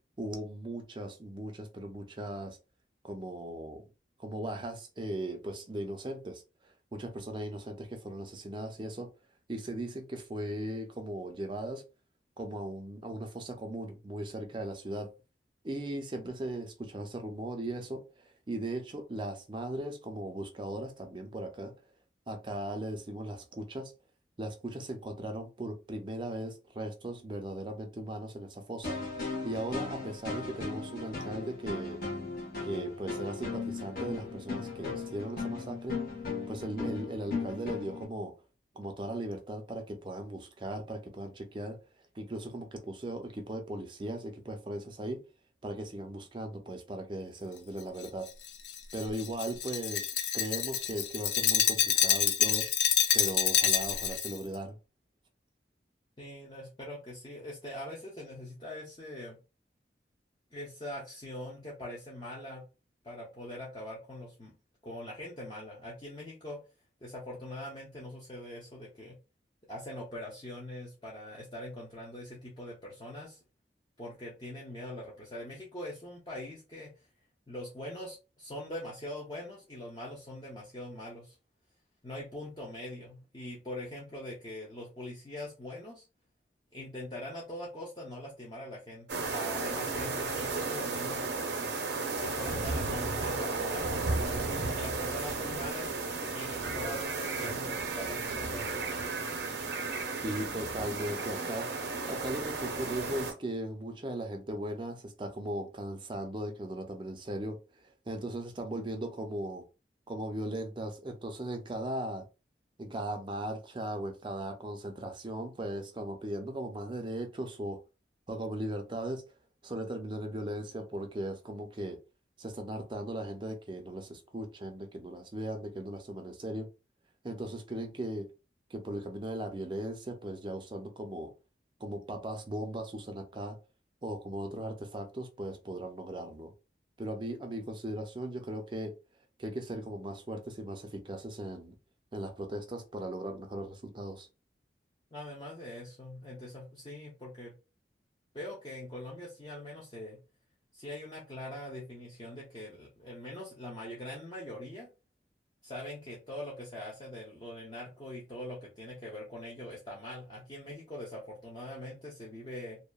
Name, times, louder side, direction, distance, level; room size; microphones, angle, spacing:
voice 1, 0.2-2.6 3.0-3.8 4.2-9.1 9.5-11.8 12.4-15.1 15.6-21.7 22.3-23.9 24.4-29.0 29.4-32.0 32.6-36.0 36.5-38.3 38.8-41.8 42.1-45.2 45.6-48.3 48.9-52.7 53.1-54.8 100.2-101.7 102.1-109.7 110.1-112.2 112.8-117.8 118.3-119.2 119.6-122.0 122.4-126.7 127.2-128.3 128.7-131.3 131.8-133.6 134.0-136.5 137.0-138.9 139.4-141.7 142.1-144.3, right 1 dB, 25° right, 0.4 m, -38 dB
sound 1, 28.8-38.1, left 4 dB, 50° left, 1.0 m, -37 dB
Glass, 48.0-54.4, left 8 dB, 80° left, 0.4 m, -27 dB
voice 2, 56.2-59.4 60.5-62.6 63.0-64.5 64.8-66.6 67.0-69.2 69.7-73.4 74.0-76.9 77.5-81.3 82.0-86.0 86.7-91.3 92.2-93.8 94.7-95.9 96.3-99.2 100.3-100.4 145.1-147.5 148.3-150.2 150.7-154.9 155.6-162.8, left 1 dB, 25° left, 0.6 m, -43 dB
sound 2, 89.1-103.3, right 3 dB, 75° right, 0.6 m, -34 dB
2.7 x 2.1 x 2.2 m
head